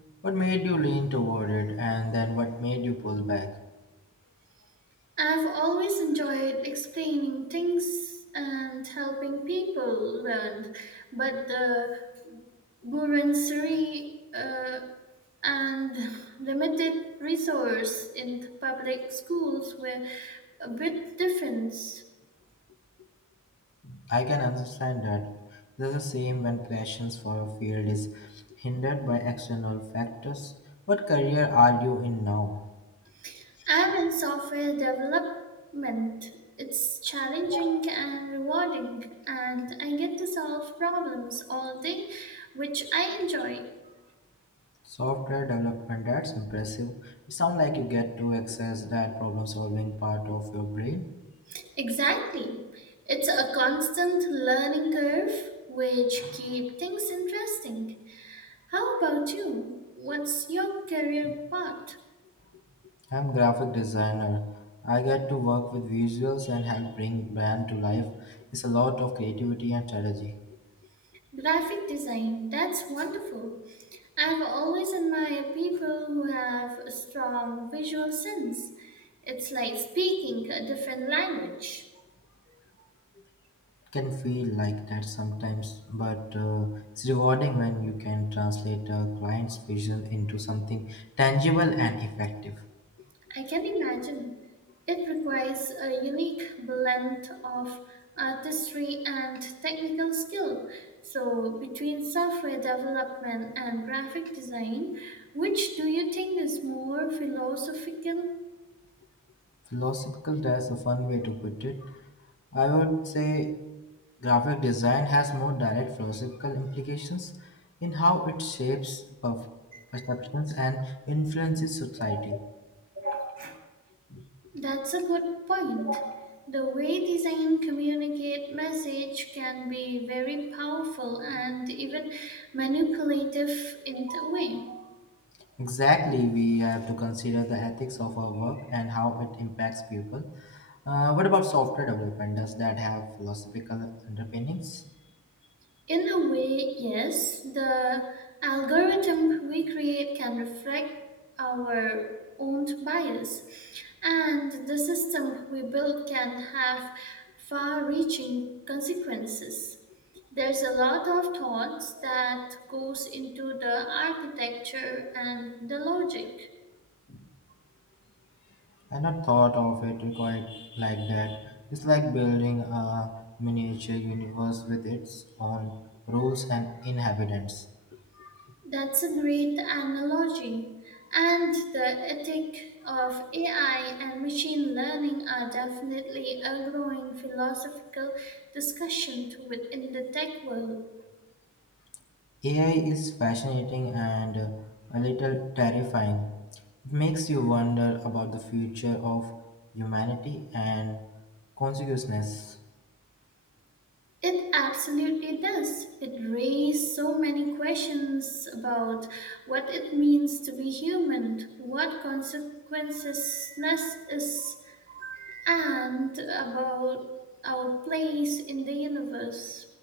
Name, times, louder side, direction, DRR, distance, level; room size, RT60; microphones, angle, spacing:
voice 1, 0.2-3.5 23.8-25.3 25.8-30.5 30.9-32.6 44.9-51.0 63.1-64.5 64.8-70.3 83.9-92.5 109.7-111.9 112.5-113.6 114.2-117.3 117.8-119.5 119.9-122.4 124.1-124.2 135.6-144.8 167.1-167.2 168.9-173.1 173.4-175.7 176.1-177.6 178.2-178.3 183.0-183.1 192.4-194.6 194.9-196.3 196.8-199.3 199.7-201.0 201.6-202.6, left 2 dB, 55° left, 7 dB, 1.2 m, -28 dB
voice 2, 5.2-12.4 12.8-14.0 14.3-14.8 15.4-22.0 33.2-35.3 35.7-36.3 36.6-43.7 51.5-62.0 71.3-79.0 79.3-81.8 93.3-94.4 94.9-108.3 120.0-120.1 122.0-122.2 122.9-123.6 124.5-134.9 145.9-150.9 151.4-152.1 152.4-159.7 160.3-166.5 171.8-171.9 178.6-190.8 204.2-217.0 217.4-219.6, right 2 dB, 40° right, 2 dB, 2.9 m, -30 dB
19.5 x 14.5 x 5.0 m, 1.2 s
head